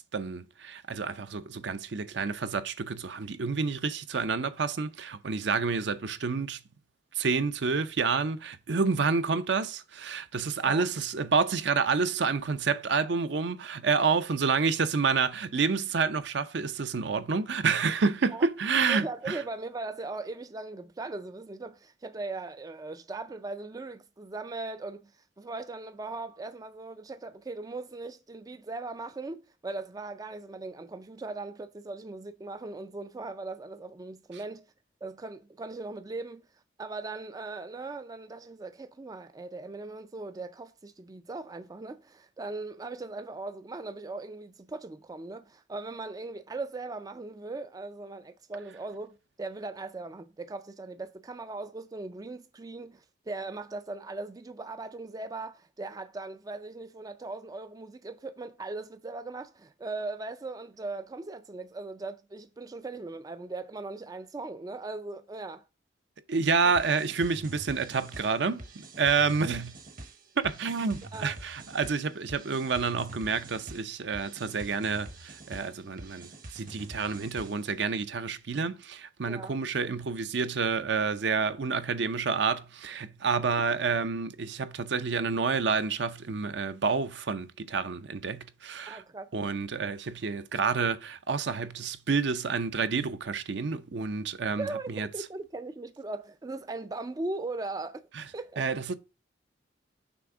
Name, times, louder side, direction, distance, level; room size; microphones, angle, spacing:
voice 1, 0.0-6.6 7.2-19.4 66.3-69.8 70.4-89.0 89.3-95.1 98.2-98.3 98.6-98.9, right 5 dB, 60° right, 0.6 m, -29 dB
voice 2, 18.9-34.7 35.0-36.5 36.8-65.6 66.6-66.7 71.1-71.3 79.3-79.6 88.9-89.3 94.6-98.1 98.3-98.6, right 3 dB, 20° right, 0.3 m, -39 dB
sound 1, 66.7-77.8, right 2 dB, 45° right, 1.0 m, -46 dB
6.1 x 3.4 x 4.9 m
head